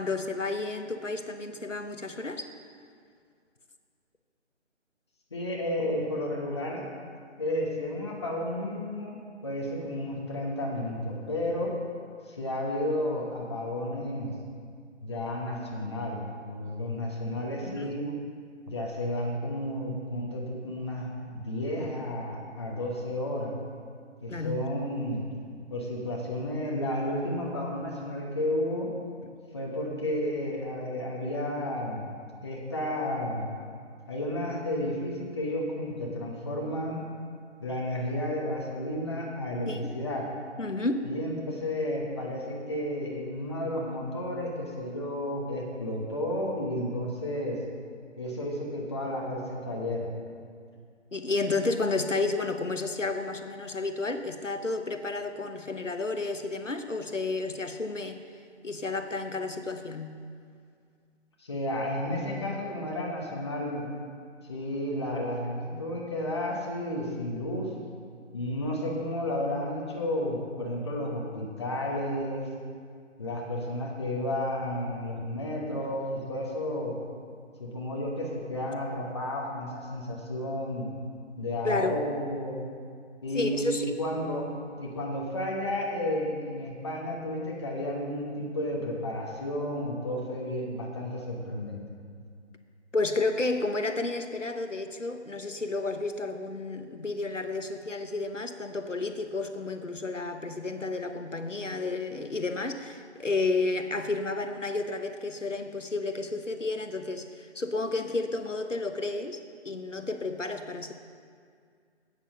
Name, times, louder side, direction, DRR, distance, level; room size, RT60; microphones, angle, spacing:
voice 1, 0.0-2.5 17.6-17.9 24.3-24.7 39.7-39.9 40.6-41.1 51.1-58.2 58.6-60.2 81.6-82.0 83.3-83.8 92.9-109.4 109.6-110.9, left 3 dB, 90° left, 8 dB, 1.0 m, -31 dB
voice 2, 5.3-6.8 7.4-11.8 12.3-14.3 15.0-18.1 18.7-23.5 24.2-25.2 25.7-28.9 29.5-32.1 32.4-33.5 34.1-37.0 37.6-40.3 41.0-47.6 48.2-50.1 61.4-63.9 64.5-67.7 68.3-72.5 73.2-77.0 77.6-80.9 81.4-82.6 83.2-84.5 84.8-91.8, left 1 dB, 25° left, -2 dB, 1.1 m, -32 dB
8.7 x 8.5 x 6.7 m, 2.2 s
figure-of-eight pair, 155°, 36 cm